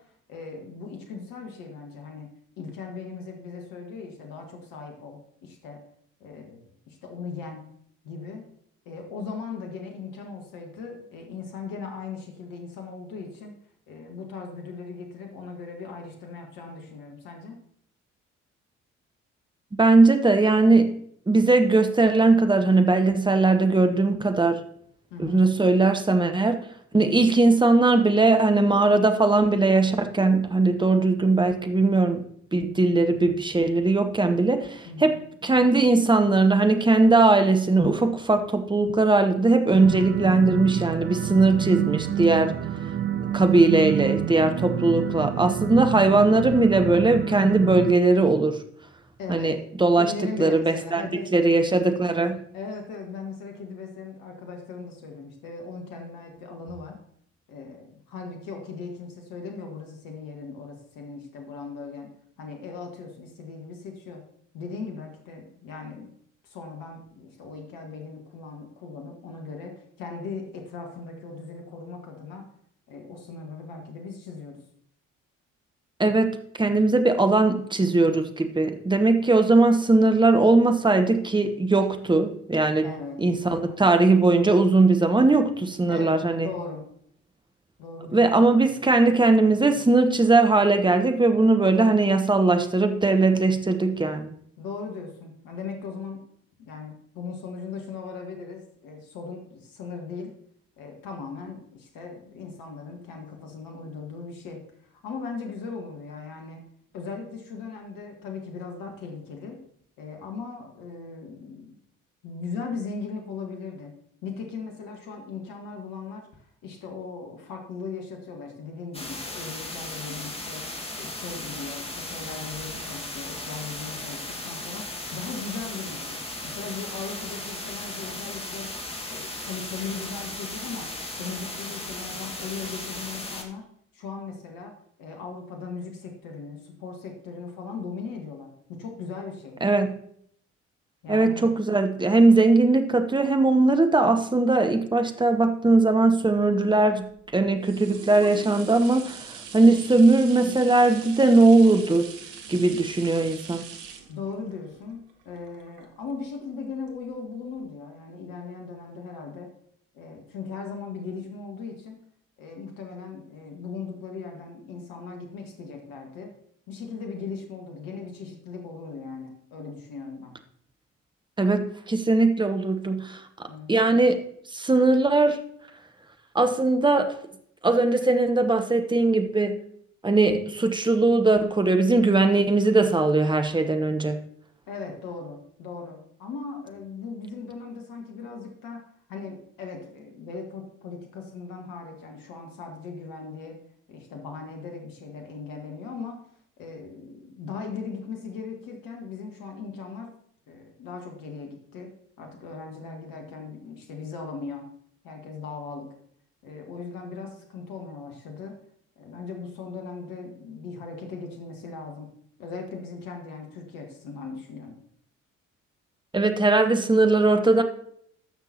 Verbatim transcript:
E, bu içgüdüsel bir şey bence. Hani İlker Bey'imiz hep bize söylüyor ya, işte daha çok sahip ol, işte e, işte onu yen gibi. E, o zaman da gene imkan olsaydı e, insan gene aynı şekilde insan olduğu için e, bu tarz güdüleri getirip ona göre bir ayrıştırma yapacağını düşünüyorum. Sence? Bence de yani bize gösterilen kadar, hani belgesellerde gördüğüm kadar Hı hı. ürünü söylersem eğer, hani ilk insanlar bile hani mağarada falan bile yaşarken, hani doğru düzgün belki bilmiyorum bir dilleri bir bir şeyleri yokken bile Hı hı. hep kendi insanlarını, hani kendi ailesini ufak ufak topluluklar halinde hep önceliklendirmiş, yani bir sınır çizmiş diğer kabileyle, diğer toplulukla. Aslında hayvanların bile böyle kendi bölgeleri olur. Evet. Hani Kedilerin bile dolaştıkları, mesela, evet. beslendikleri, yaşadıkları. Evet, evet, ben mesela kedi besleyen arkadaşlarım da söylemişti. Evet, onun kendine ait bir alanı var. Ee, halbuki o kediye kimse söylemiyor, burası senin yerin, orası senin işte buran bölgen. Hani eve atıyorsun, istediği gibi seçiyor. Dediğin gibi belki de yani sonradan işte o ilkel beynini kullan, kullanıp ona göre kendi etrafındaki o düzeni korumak adına e, o sınırları belki de biz çiziyoruz. Evet, kendimize bir alan çiziyoruz gibi. Demek ki o zaman sınırlar olmasaydı, ki yoktu. Yani Evet, insanlık tarihi boyunca uzun bir zaman yoktu sınırlar evet, hani. doğru, doğru Ve diyorsun. ama biz kendi kendimize sınır çizer hale geldik ve bunu böyle hani yasallaştırıp devletleştirdik yani. Doğru diyorsun. Ya demek ki o zaman yani bunun sonucunda şuna varabiliriz. E, sorun sınır değil. E, tamamen işte insanların kendi kafasından uydurduğu bir şey. Ama bence güzel olurdu ya. Yani özellikle şu dönemde tabii ki biraz daha tehlikeli. E, ama e, güzel bir zenginlik olabilirdi. Nitekim mesela şu an imkanlar bulanlar işte o farklılığı yaşatıyorlar. İşte dediğim gibi evliliklerle birlikte köye gidiyor, işte köylerle yürüyüş yapıyor, yeryüzüne çıktıktan sonra daha güzel bir his. Mesela bu Avrupa'da çalışmalar özellikle e, kaliteli güzel bir şey ama senin gittiğin ülkelerden oraya getiren insanlar şu an mesela e, Avrupa'da müzik sektörünü, spor sektörünü falan domine ediyorlar. Bu çok güzel bir şey. Evet. Evet, Yani çok güzel. Hem zenginlik katıyor, hem onları da aslında ilk başta baktığın zaman sömürdüler, hani kötülükler yaşandı ama hani sömürmeselerdi de ne olurdu gibi düşünüyor insan. doğru diyorsun. Ee, ama bir şekilde gene o yol bulunurdu ya. Yani ilerleyen dönemde herhalde. E, çünkü her zaman bir gelişme olduğu için e, muhtemelen e, bulundukları yerden insanlar gitmek isteyeceklerdi. Bir şekilde bir gelişme olurdu. Gene bir çeşitlilik olurdu yani. Öyle düşünüyorum ben. Evet, kesinlikle olurdu. Evet. Yani sınırlar aslında az önce senin de bahsettiğin gibi hani suçluluğu da koruyor. Bizim güvenliğimizi de sağlıyor her şeyden önce. Evet, doğru, doğru. Ama e, bu bizim dönemde sanki birazcık da hani evet e, devlet po- politikasından hariç yani şu an sadece güvenliği e, işte bahane ederek bir şeyler engelleniyor ama e, daha ileri gitmesi gerekirken bizim şu an imkanlar e, daha çok geriye gitti. Artık öğrenciler giderken işte vize alamıyor. Herkes davalık. E, o yüzden biraz sıkıntı olmaya başladı. E, bence bu son dönemde bir harekete geçilmesi lazım. Özellikle bizim kendi yani Türkiye açısından düşünüyorum. Evet, herhalde sınırlar ortada.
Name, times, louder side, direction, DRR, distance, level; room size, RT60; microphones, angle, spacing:
voice 1, 0.0-2.3 2.6-5.8 6.2-7.6 8.0-8.5 8.9-13.5 13.9-17.6 25.1-25.4 26.9-27.3 34.9-35.2 49.2-49.5 50.0-51.3 52.5-57.0 57.5-62.1 62.4-64.2 64.5-66.1 66.4-72.5 72.9-74.6 82.8-83.8 85.9-86.8 87.8-88.5 94.6-96.2 96.6-100.3 100.8-104.6 104.9-106.6 106.9-109.6 110.0-111.7 112.2-113.9 114.2-120.6 121.0-126.2 126.4-128.7 129.1-133.7 133.9-134.7 135.0-139.6 141.0-141.5 154.1-159.5 159.9-162.0 162.4-166.3 166.7-170.4 173.5-173.7 184.7-188.8 189.1-193.6 193.9-196.2 196.6-200.1 200.5-204.7 205.0-205.9 206.4-208.6 209.0-212.1 212.4-214.8, left 5 dB, 60° left, 3 dB, 1.6 m, -38 dB
voice 2, 19.8-20.9 21.3-24.6 25.2-26.6 26.9-35.2 35.4-42.5 43.3-48.6 49.3-51.0 51.3-52.4 76.0-82.9 83.2-86.5 88.1-94.3 139.6-140.0 141.1-152.1 152.5-153.6 171.4-173.2 173.7-174.2 174.5-175.4 176.3-177.1 177.6-179.6 180.0-184.2 216.1-217.6, right 3 dB, 10° right, 7 dB, 1.0 m, -20 dB
sound 1, 39.7-47.9, right 10 dB, 30° right, 0.6 m, -28 dB
sound 2, 118.9-133.4, left 1 dB, 15° left, 1.8 m, -36 dB
sound 3, 146.8-156.4 156.9-157.0, right 7 dB, 65° right, 1.2 m, -43 dB
13.5 x 5.9 x 2.9 m, 0.67 s
figure-of-eight pair, 50°, 38 cm